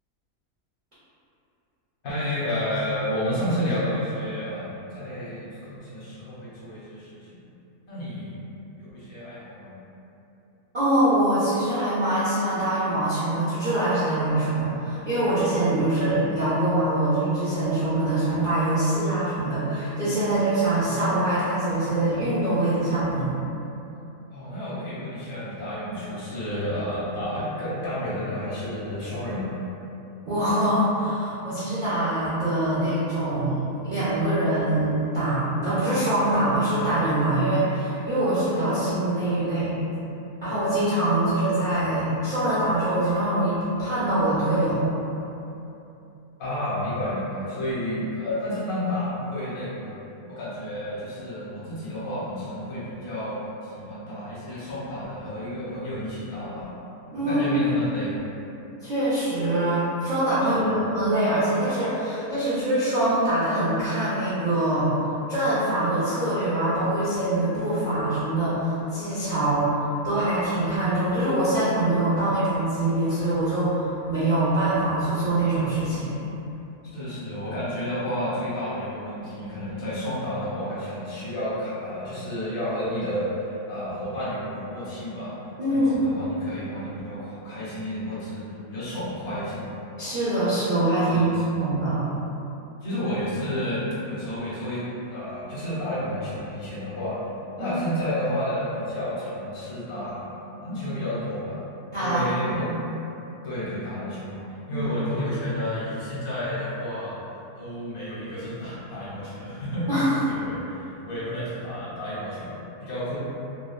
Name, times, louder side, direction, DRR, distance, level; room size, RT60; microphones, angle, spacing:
voice 1, 2.0-7.3 7.9-8.5 8.8-9.8 24.3-29.6 46.4-50.0 50.3-56.7 57.2-58.2 60.4-60.8 76.9-85.4 85.7-89.7 91.0-91.6 92.8-94.8 95.1-97.2 97.6-100.3 100.6-101.6 102.0-102.7 103.4-104.4 104.7-107.2 107.6-109.9 110.2-113.2, equal, 70° left, -9 dB, 1.2 m, -31 dB
voice 2, 10.7-23.3 30.3-39.7 40.4-44.8 57.1-57.5 58.8-76.1 85.6-85.9 90.0-91.3 91.6-92.1 97.6-97.8 101.9-102.8 104.7-104.9 109.9-110.2, right 1 dB, 55° right, -14 dB, 0.5 m, -24 dB
3.0 x 2.2 x 2.2 m, 2.9 s
omnidirectional pair, 1.6 m